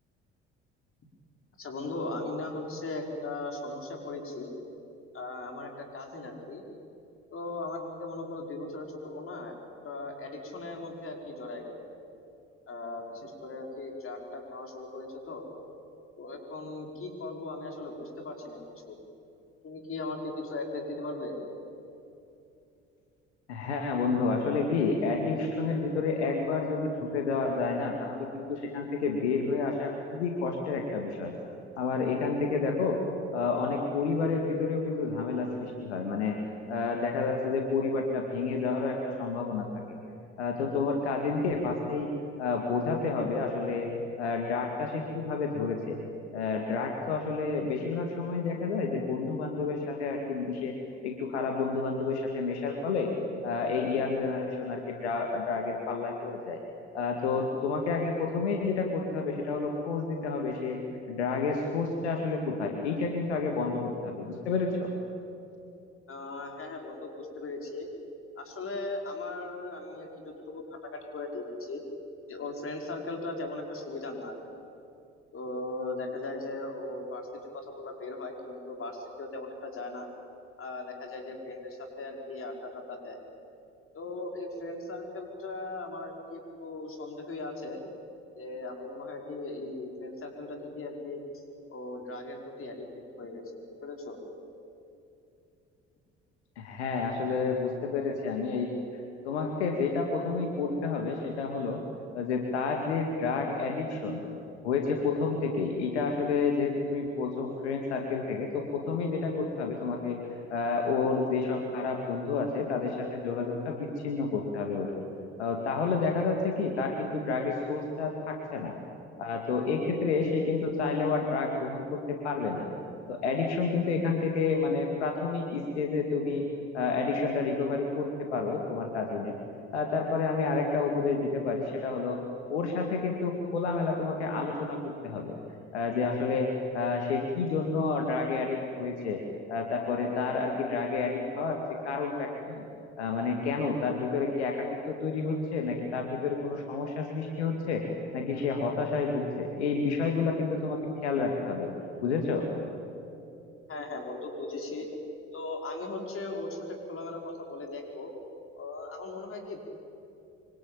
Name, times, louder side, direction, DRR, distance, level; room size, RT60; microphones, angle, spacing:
voice 1, 1.6-4.5 5.1-6.6 7.3-9.5 9.8-11.7 12.7-15.5 16.2-18.6 18.9-19.0 19.6-21.4 66.1-67.9 68.4-71.8 72.3-74.4 75.3-77.2 77.5-80.1 80.6-83.2 83.9-87.8 88.4-91.4 91.7-92.8 93.2-94.2 153.7-154.9 155.3-158.1 158.6-159.6, left 2 dB, 40° left, 2 dB, 5.5 m, -38 dB
voice 2, 23.5-31.3 31.8-33.0 33.3-36.4 36.7-39.7 40.4-43.9 44.2-46.0 46.3-50.7 51.0-53.1 53.4-56.6 56.9-60.8 61.1-64.9 96.6-98.7 99.3-101.8 102.1-104.2 104.6-114.9 115.4-118.7 119.2-122.7 123.1-126.4 126.7-129.3 129.7-132.2 132.5-135.3 135.7-139.2 139.5-142.6 143.0-147.9 148.1-151.7 152.0-152.5, left 4 dB, 75° left, 2 dB, 2.3 m, -30 dB
25.5 x 25.5 x 9.1 m, 2.7 s
figure-of-eight pair, 50°, 34 cm